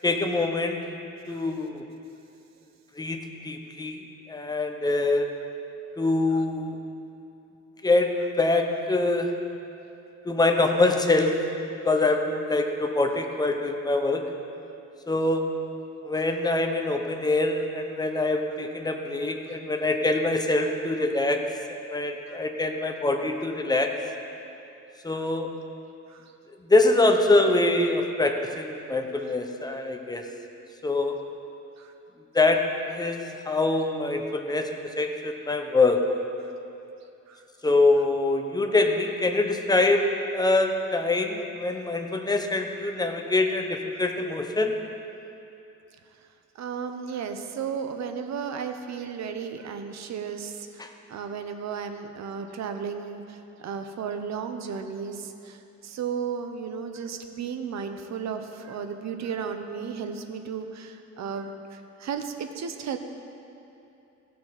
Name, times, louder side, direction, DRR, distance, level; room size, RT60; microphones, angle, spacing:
voice 1, 0.0-1.0 1.3-1.8 3.0-4.0 4.3-5.3 6.0-6.8 7.8-9.3 10.2-11.3 11.8-14.2 15.1-15.5 16.0-21.4 21.7-23.9 25.0-25.5 26.6-30.3 30.8-31.2 32.3-32.6 32.9-36.0 37.6-40.0 40.3-44.8 50.8-50.9, left 2 dB, 15° left, 4 dB, 1.0 m, -24 dB
voice 2, 46.6-63.0, right 6 dB, 65° right, 7 dB, 0.9 m, -34 dB
17.0 x 6.6 x 4.1 m, 2.8 s
cardioid pair, 90°, 30 cm